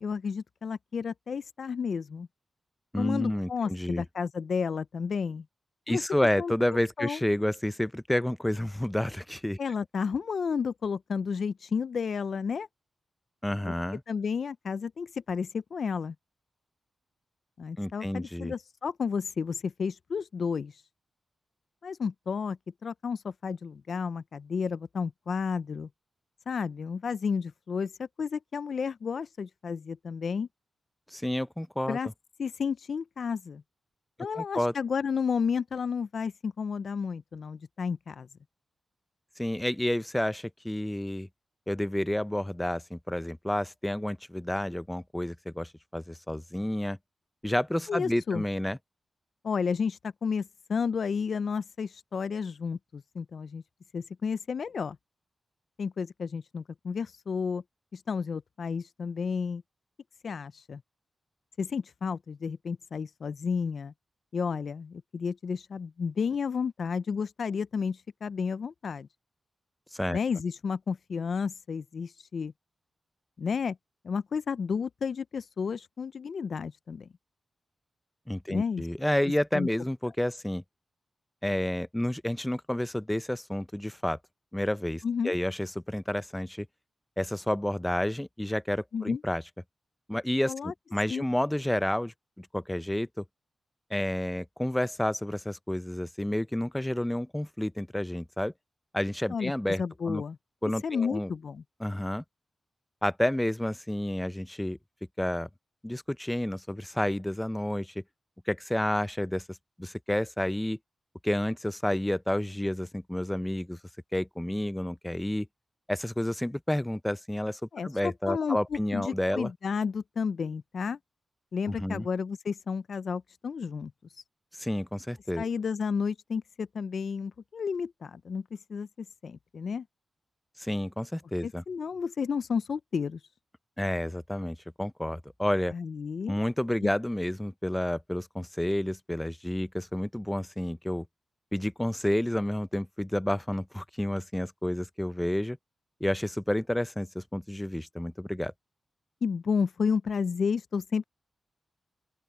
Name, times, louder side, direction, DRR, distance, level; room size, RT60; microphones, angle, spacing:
voice 1, 0.0-2.3 3.0-5.5 5.9-6.0 6.4-6.5 7.0-7.2 9.6-12.7 13.7-13.8 14.1-16.1 17.6-20.8 21.8-25.9 26.5-30.5 31.9-32.1 32.4-33.6 34.2-38.3 47.9-48.4 49.4-53.6 53.9-55.0 55.8-57.6 57.9-59.6 60.2-60.8 61.6-63.9 64.3-69.1 70.1-72.5 73.4-73.8 74.0-77.1 78.5-78.8 79.5-79.7 85.0-85.3 88.9-89.2 90.5-90.7 91.1-91.3 99.3-99.5 99.8-100.4 100.8-101.6 117.7-121.0 121.5-123.9 125.4-128.4 128.7-129.8 131.4-133.2 135.7-136.4 136.8-136.9 149.2-151.0, left 6 dB, 70° left, 0.4 m, -32 dB
voice 2, 2.9-4.0 5.9-9.6 13.4-14.0 17.8-18.5 31.1-32.0 34.4-34.7 39.4-41.3 41.7-47.0 47.4-48.8 69.9-70.2 78.3-80.6 81.4-84.2 84.5-86.7 87.2-89.4 90.1-93.2 93.9-98.5 98.9-100.2 100.6-101.3 101.8-102.2 103.0-104.8 105.2-105.5 105.8-107.9 108.5-109.4 109.8-110.8 111.2-113.8 114.1-115.5 115.9-119.5 121.7-122.1 124.6-125.5 130.6-131.6 133.8-135.7 136.3-141.1 141.5-145.6 146.0-148.5, left 1 dB, 10° left, 0.5 m, -30 dB
open air
cardioid pair, 65°, 0 cm